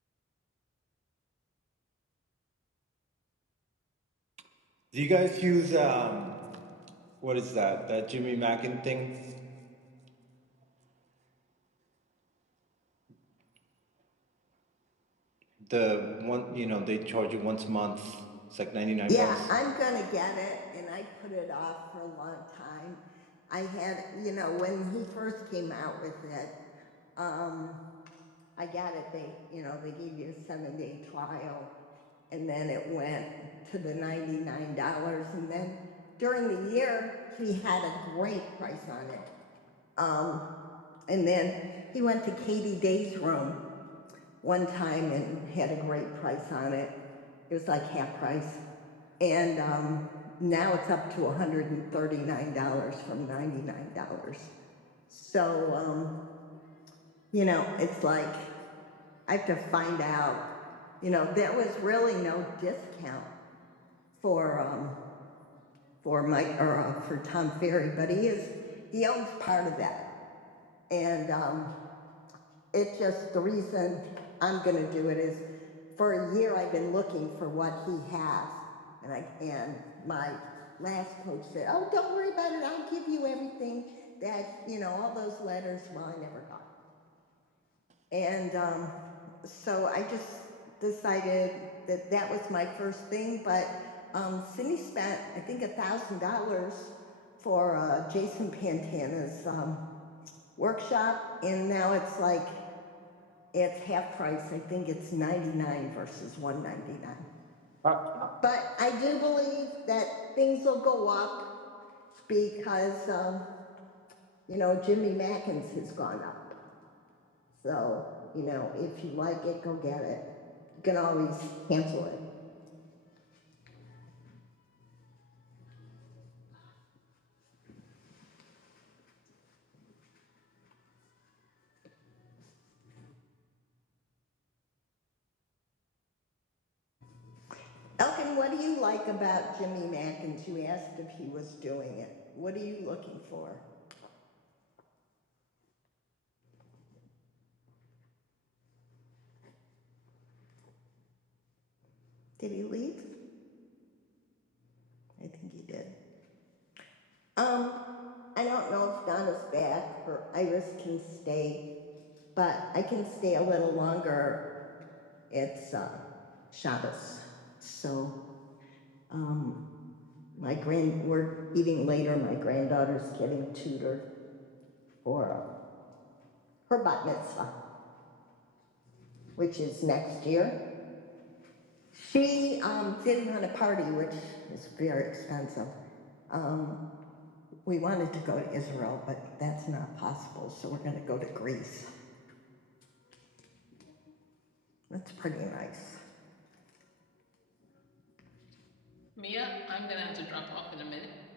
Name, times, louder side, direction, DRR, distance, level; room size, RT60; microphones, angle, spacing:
voice 1, 4.9-6.4 7.2-9.1 15.7-18.2 18.5-19.3 107.8-108.3, right 2 dB, 40° right, 8 dB, 0.7 m, -29 dB
voice 2, 19.1-23.0 23.5-26.5 27.2-27.8 28.6-31.7 32.3-33.3 33.6-35.8 36.2-39.3 40.0-40.4 41.1-43.6 44.4-46.9 47.5-48.6 49.2-50.0 50.4-54.5 55.1-56.1 57.3-58.5 59.3-60.4 61.0-63.3 64.2-65.0 66.0-70.0 70.9-71.7 72.7-75.4 76.0-78.5 79.0-80.4 80.8-83.9 84.2-86.6 88.1-88.9 89.4-90.4 90.8-91.6 91.9-96.9 97.4-99.8 100.6-102.6 103.5-107.3 108.4-110.1 110.4-111.3 112.3-113.4 114.5-116.4 117.6-118.0 118.3-120.2 120.7-122.2 123.8-123.9 133.0-133.1 137.5-143.6 152.4-152.9 155.2-155.9 156.8-156.9 157.4-157.8 158.4-161.6 162.4-164.4 165.3-166.0 166.5-167.3 167.6-168.1 169.1-169.5 170.3-174.0 175.0-175.5 176.7-177.5 179.3-180.6 181.9-185.7 186.3-186.8 187.7-191.9 194.9-196.0, left 3 dB, 50° left, 6 dB, 0.6 m, -31 dB
voice 3, 199.2-201.1, left 3 dB, 70° left, 2 dB, 1.6 m, -38 dB
21.5 x 9.2 x 4.0 m, 2.5 s
head